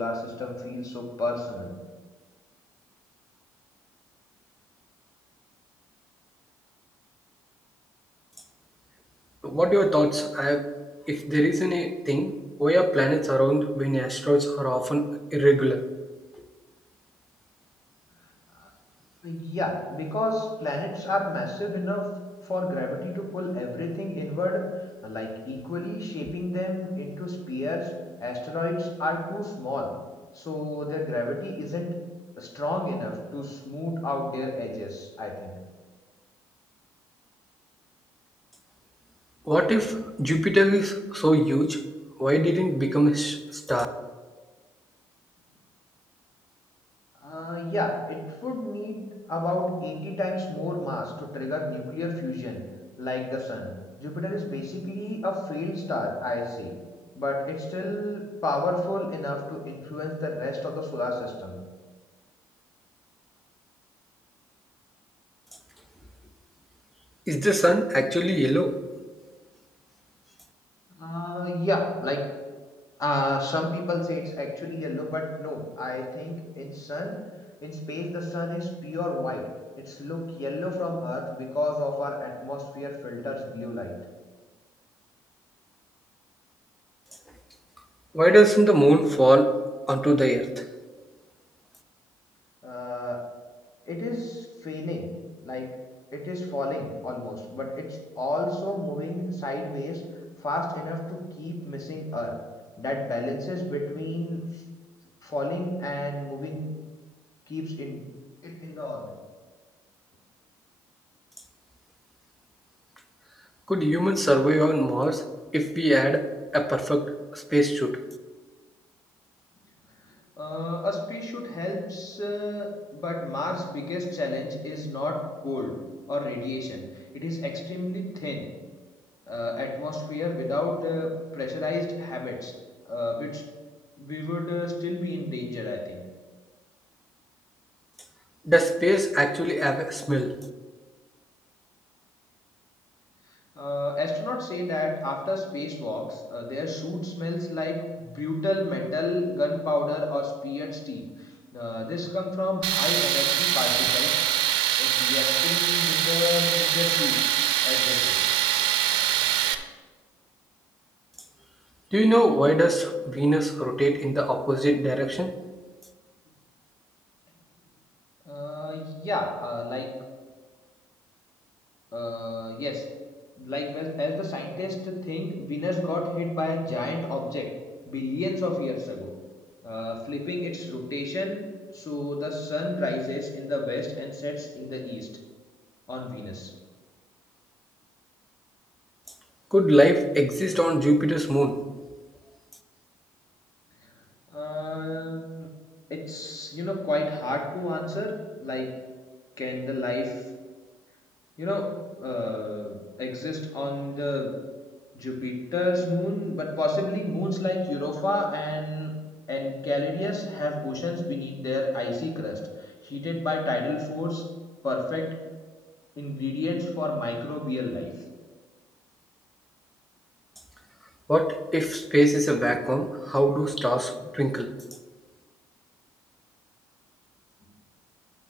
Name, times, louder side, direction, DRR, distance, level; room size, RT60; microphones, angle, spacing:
voice 1, 0.0-1.7 18.6-18.7 19.2-22.1 22.4-27.9 28.2-29.9 30.3-31.9 32.4-35.6 47.2-52.6 53.0-53.7 54.0-56.7 57.2-61.6 70.9-72.2 73.0-77.2 77.6-79.4 79.8-83.9 92.6-93.2 93.9-95.1 95.4-95.7 96.1-100.0 100.4-102.4 102.8-104.6 105.2-106.7 107.5-108.1 108.4-109.2 120.1-125.8 126.1-128.5 129.3-132.5 132.9-133.4 134.0-136.0 143.6-154.2 154.8-157.3 157.6-158.2 168.3-169.9 171.9-172.8 173.4-177.5 177.9-179.1 179.6-181.4 181.7-185.1 185.9-186.5 194.3-195.5 195.9-198.7 199.4-200.3 201.4-201.7 202.0-204.3 204.9-208.9 209.3-214.2 214.6-215.1 216.0-217.9, left 2 dB, 45° left, 2 dB, 2.1 m, -30 dB
voice 2, 9.4-10.7 11.1-15.8 26.2-26.3 39.4-41.8 42.2-43.9 67.3-68.8 88.1-89.6 89.9-90.7 113.7-115.2 115.5-118.0 138.4-140.4 161.9-165.3 189.5-191.6 221.1-224.5, equal, ahead, 9 dB, 0.9 m, -22 dB
Tools, 152.6-159.5, right 12 dB, 80° right, 0.6 m, -23 dB
6.6 x 6.4 x 6.2 m, 1.4 s
supercardioid pair, 70°, 8 cm